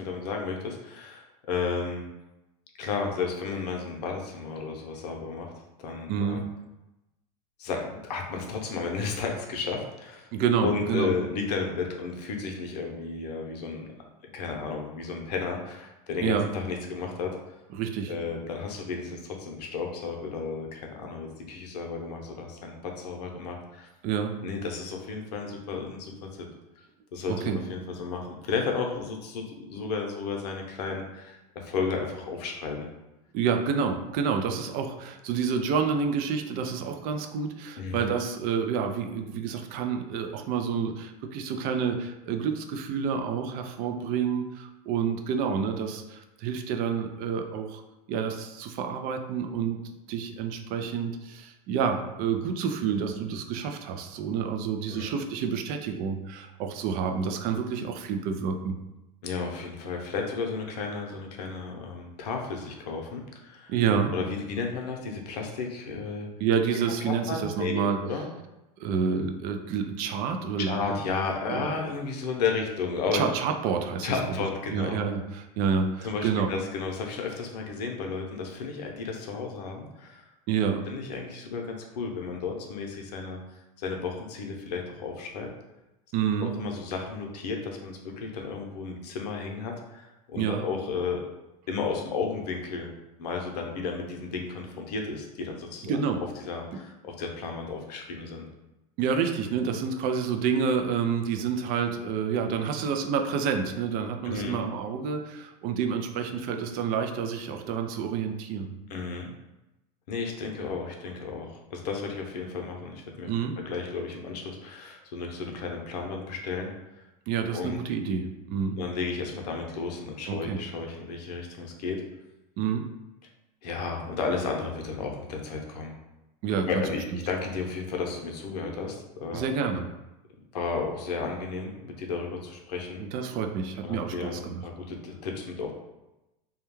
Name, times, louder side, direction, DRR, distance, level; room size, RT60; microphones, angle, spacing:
voice 1, 0.0-2.1 2.8-5.5 5.8-6.4 7.6-10.3 10.6-13.9 14.3-17.3 18.1-23.9 24.4-26.5 27.1-32.9 37.8-38.1 54.9-55.1 59.2-63.7 64.1-66.3 67.1-68.3 70.7-73.3 74.0-75.0 76.0-80.3 80.9-85.5 86.4-91.2 91.7-92.9 93.2-96.0 96.4-98.5 104.2-104.6 108.9-109.3 110.1-113.3 113.7-117.0 117.5-117.8 118.8-122.0 123.6-125.9 126.6-129.4 130.5-133.0 133.8-135.7, left 4 dB, 85° left, 2 dB, 0.6 m, -33 dB
voice 2, 6.1-6.5 10.3-11.1 16.2-16.5 17.7-18.1 24.0-24.4 27.3-27.6 33.3-47.8 48.1-49.8 50.1-58.8 63.7-64.1 66.4-68.0 68.8-71.0 71.5-71.8 73.1-74.4 74.7-76.5 80.5-80.9 86.1-86.6 90.4-90.7 95.9-96.2 99.0-108.8 113.2-113.6 117.3-118.8 120.3-120.6 122.6-122.9 126.4-126.8 129.3-129.8 133.0-134.6, right 6 dB, 50° right, 5 dB, 0.4 m, -28 dB
2.3 x 2.1 x 3.0 m, 0.96 s
supercardioid pair, 115°, 20 cm